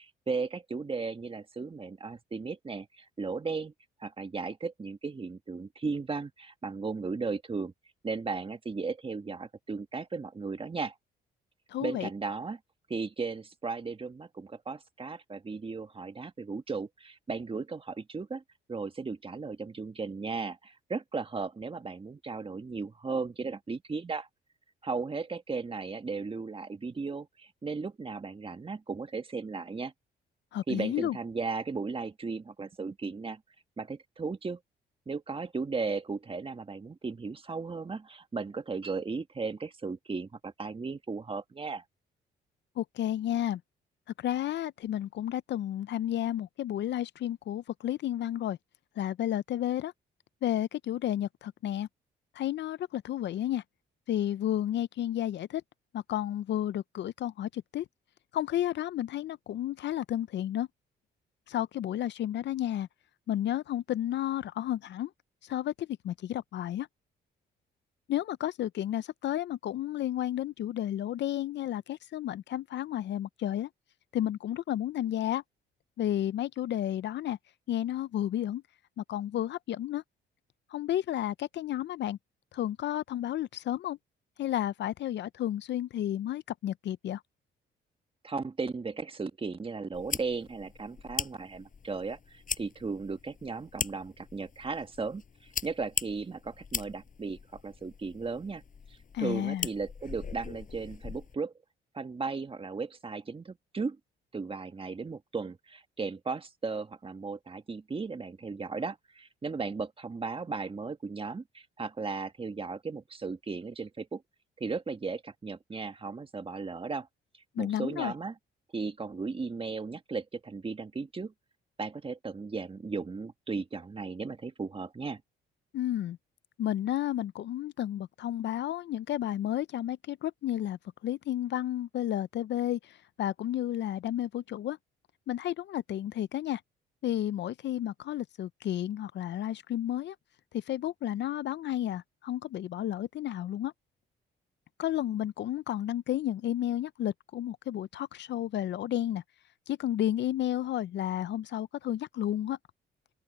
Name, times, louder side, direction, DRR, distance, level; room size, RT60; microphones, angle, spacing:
voice 1, 0.0-3.7 4.0-7.7 8.0-10.9 11.8-12.6 12.9-18.4 18.7-24.3 24.8-29.9 30.7-33.4 33.8-34.6 35.1-41.8 88.2-98.6 99.2-101.5 101.9-104.0 104.3-114.2 114.6-117.1 117.6-118.3 118.7-121.3 121.8-125.2, right 4 dB, 25° right, 1.7 m, -36 dB
voice 2, 11.7-12.1 30.5-31.2 42.8-43.6 44.2-48.6 49.0-49.9 50.4-51.9 52.3-53.6 54.1-55.6 55.9-57.9 58.3-60.7 61.5-62.9 63.3-65.1 65.4-66.9 68.1-73.7 74.1-75.4 76.0-77.4 77.7-78.6 79.0-80.0 80.7-82.2 82.5-84.0 84.4-87.2 99.1-99.7 117.6-118.1 125.7-126.2 126.6-134.8 135.3-136.6 137.0-140.2 140.5-143.7 144.8-149.2 149.7-152.6, left 12 dB, 65° left, 0.6 m, -32 dB
sound 1, 89.9-101.3, left 6 dB, 40° left, 6.9 m, -40 dB
open air
cardioid pair, 90°, 20 cm